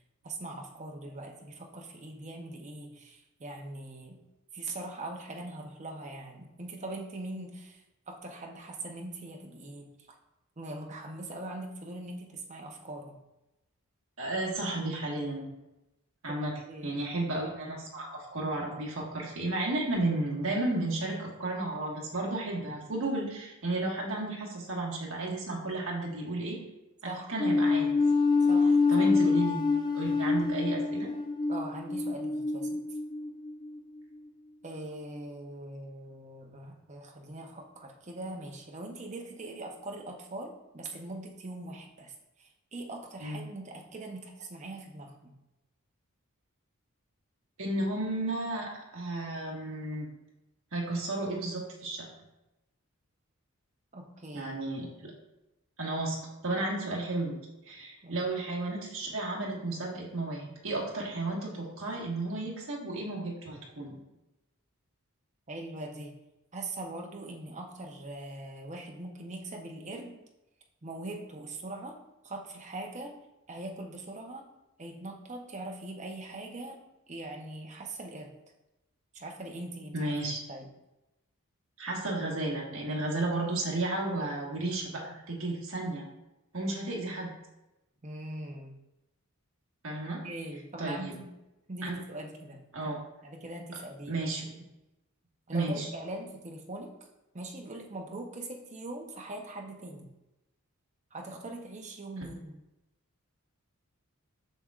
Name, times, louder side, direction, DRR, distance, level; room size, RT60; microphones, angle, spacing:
voice 1, 0.2-4.2 4.5-9.9 10.6-13.2 16.3-16.4 16.7-17.0 27.0-27.3 28.5-29.4 31.5-32.8 34.6-45.3 53.9-54.6 58.0-58.2 65.5-66.1 66.5-70.2 70.8-72.0 72.2-73.1 73.5-74.4 74.8-76.8 77.1-78.3 79.1-80.1 80.5-80.7 88.0-88.7 90.2-91.3 91.7-92.6 93.2-94.2 95.5-96.9 97.3-100.1 101.1-102.6, right 2 dB, 30° right, 1 dB, 0.8 m, -41 dB
voice 2, 14.2-15.5 16.2-16.5 16.8-26.6 27.0-27.9 28.9-29.6 29.9-31.1 43.2-43.4 47.6-50.1 50.7-52.1 54.3-55.1 55.8-56.2 56.4-57.4 57.6-64.0 79.9-80.4 81.8-86.0 86.5-87.3 89.8-90.2 90.8-91.1 91.8-92.0 92.7-93.0 94.1-94.4 95.5-95.9, right 2 dB, 65° right, -2 dB, 1.5 m, -33 dB
sound 1, 27.4-33.8, left 4 dB, 20° left, 0.5 m, -26 dB
6.8 x 6.3 x 2.4 m, 0.95 s
head